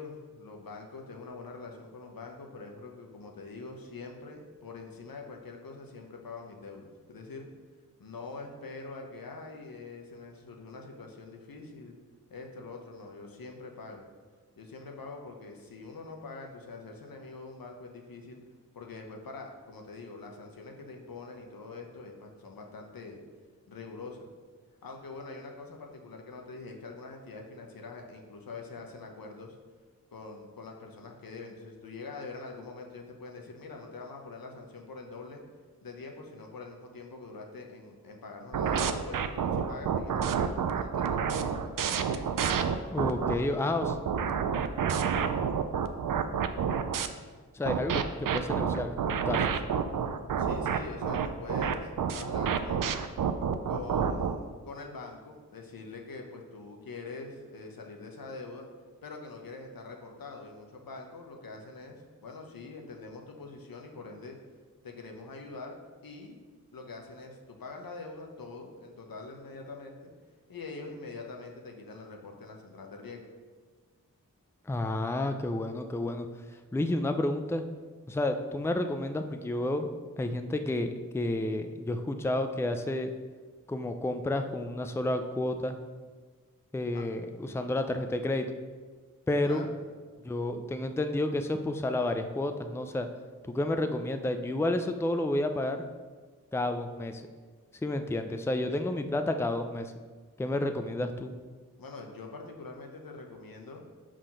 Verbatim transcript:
los bancos, tengo una buena relación con los bancos, por ejemplo, que como te digo, siempre, por encima de cualquier cosa, siempre pago mis deudas. Es decir, no espero a que, ay, eh, se me surgió una situación difícil, esto, lo otro, no, yo siempre pago. Yo siempre pago porque si uno no paga, entonces hacerse enemigo de un banco es difícil, porque después para, como te digo, las sanciones que te imponen y todo esto es, son bastante rigurosas. Aunque bueno, hay una cosa particular que no te dije, es que algunas entidades financieras incluso a veces hacen acuerdos con, con las personas que deben. Entonces, si tú llegas a deber en algún momento, ellos te pueden decir, mira, no te vamos a poner la sanción por el doble de tiempo, sino por el mismo tiempo que duraste en, en pagarnos la deuda. Si pagas, ok, ah, o sea, es algo que puede ser negociable. Sí, sí, eso puedes con el banco, decirle que pues tú quieres eh, salir de esa deuda, pero que no quieres estar reportado. Y muchos bancos lo que hacen es, bueno, sí, entendemos tu posición y por ende te queremos ayudar, y lo que hacen es, tú pagas la deuda, todo, en total inmediatamente, y ellos inmediatamente te quitan el reporte en la central de riesgo. Ah, qué bueno, qué bueno. Luis, y una pregunta, o sea, tú me recomiendas, porque yo veo, hay gente que, que yo he escuchado que hace como compras con una sola cuota eh, ah. usando la tarjeta de crédito, pero yo tengo entendido que eso es para usarla a varias cuotas, ¿no? O sea, ¿tú qué me recomiendas? Yo igual eso todo lo voy a pagar cada dos meses, ¿sí me entiendes? O sea, yo tengo mi plata cada dos meses, ¿qué me recomiendas tú? Bueno, yo particularmente te recomiendo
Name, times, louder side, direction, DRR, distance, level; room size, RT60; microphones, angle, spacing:
voice 1, 0.0-7.5 8.0-12.0 12.3-14.0 14.6-18.4 18.7-23.2 23.7-24.3 24.8-29.5 30.1-35.4 35.8-42.3 50.4-53.0 53.6-58.7 59.0-64.4 64.8-65.8 66.0-66.4 66.7-70.1 70.5-73.3 86.9-87.0 89.4-89.7 98.7-98.8 101.8-103.8, left 3 dB, 85° left, 2 dB, 1.0 m, -44 dB
sound 1, 38.5-43.3 43.8-47.1 47.7-54.4, right 7 dB, 70° right, 0.5 m, -29 dB
voice 2, 42.9-44.0 47.5-49.0 49.3-49.8 74.7-76.3 76.7-77.6 78.1-79.9 80.2-83.1 83.7-85.8 86.7-88.5 89.3-89.7 90.2-93.1 93.4-95.8 96.5-97.2 97.8-99.9 100.4-101.3, left 1 dB, 10° left, 7 dB, 0.4 m, -30 dB
5.8 x 5.0 x 5.6 m, 1.5 s
wide cardioid pair, 70°, 34 cm